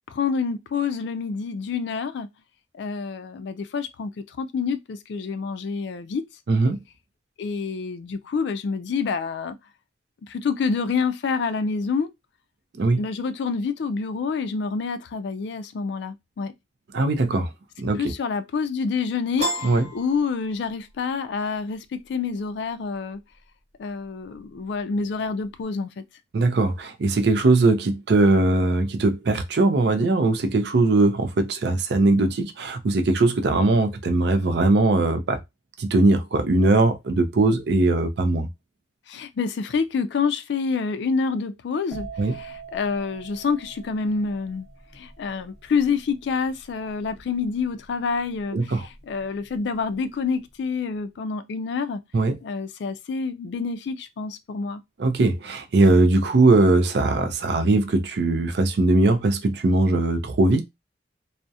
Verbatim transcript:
Prendre une pause le midi d'une heure, heu, bah, des fois je prends que trente minutes parce que j'ai mangé, heu, vite Mmh mh. et du coup, bah, je me dis: «Bah, plutôt que de rien faire à la maison, Oui. bah, je retourne vite au bureau et je me remets à travailler à ce moment-là». Ouais. Ah oui, d'accord. C'est plus OK. sur la pause du déjeuner Ouais. où, heu, j'arrive pas à respecter mes horaires, heu heu, voil mes horaires de pause, en fait. D'accord et c'est quelque chose qui te qui te perturbe, on va dire? Ou c'est quelque chose, heu, en fait, c'est assez anecdotique? Ou c'est quelque chose que tu as vraiment que tu aimerais vraiment, heu, bah, t'y tenir, quoi? une heure de pause et heu, pas moins? Mais c'est vrai que quand je fais, heu, une heure de pause, Oui. heu, je sens que je suis quand même, hem, heu, plus efficace, heu, l'après-midi au travail, heu D'accord. heu, le fait d'avoir déconnecté, heu, pendant une heure, Oui. heu, c'est assez bénéfique, je pense, pour moi. OK et heu, du coup, heu, ça ça arrive que tu fasses une demi heure parce que tu manges, heu, trop vite?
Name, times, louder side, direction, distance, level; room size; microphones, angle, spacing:
voice 1, 0.1-2.3 2.7-6.2 7.4-9.6 10.2-12.1 13.0-16.5 18.0-23.2 23.8-26.0 39.1-44.7 44.9-52.0 52.4-54.8, left 5 dB, 65° left, 0.3 m, -27 dB
voice 2, 16.9-17.5 17.8-18.0 19.6-19.9 26.3-35.4 35.8-38.5 42.2-42.3 48.5-48.9 52.1-52.4 55.0-60.6, right 2 dB, 60° right, 0.4 m, -20 dB
Piano, 19.4-20.9, left 1 dB, 35° right, 1.0 m, -31 dB
sound 1, 41.9-49.5 49.8-50.2, right 5 dB, ahead, 0.6 m, -43 dB
2.3 x 2.0 x 2.6 m
head